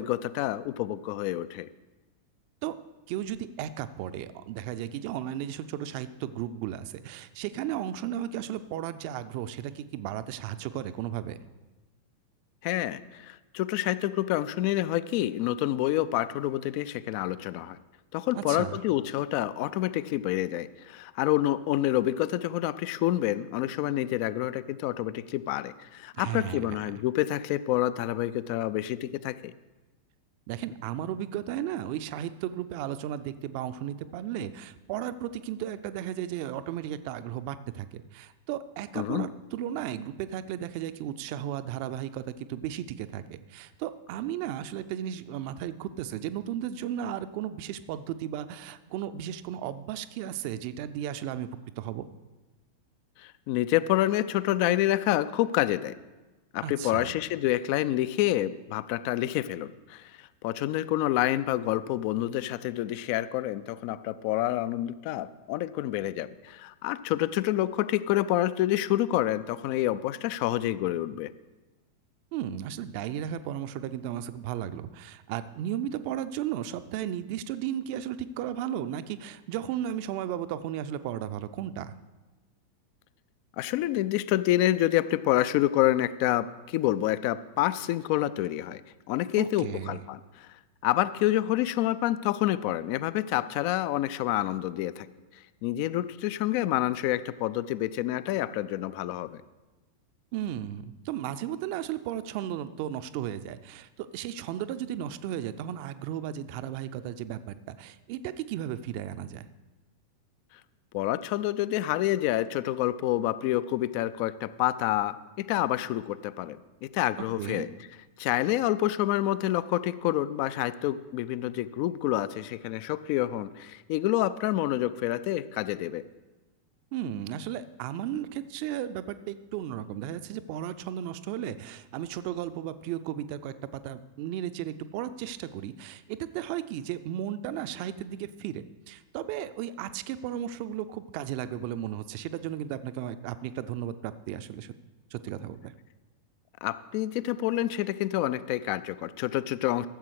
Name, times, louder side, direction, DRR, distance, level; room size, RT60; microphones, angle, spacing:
voice 1, 0.0-1.7 12.6-17.8 18.1-29.5 39.0-39.3 53.2-55.9 56.5-71.3 83.6-88.8 89.1-90.5 90.8-95.1 95.6-99.4 110.9-117.7 118.2-126.0 146.6-149.9, left 14 dB, 45° left, 15 dB, 0.4 m, -28 dB
voice 2, 3.1-11.4 18.3-18.8 26.1-27.0 30.5-52.1 56.6-57.1 72.3-82.0 89.4-90.0 100.3-109.5 117.4-117.7 126.9-144.7 145.1-145.7, right 11 dB, 45° right, 13 dB, 0.6 m, -35 dB
13.5 x 7.4 x 4.9 m, 1.2 s
figure-of-eight pair, 90°, 0 cm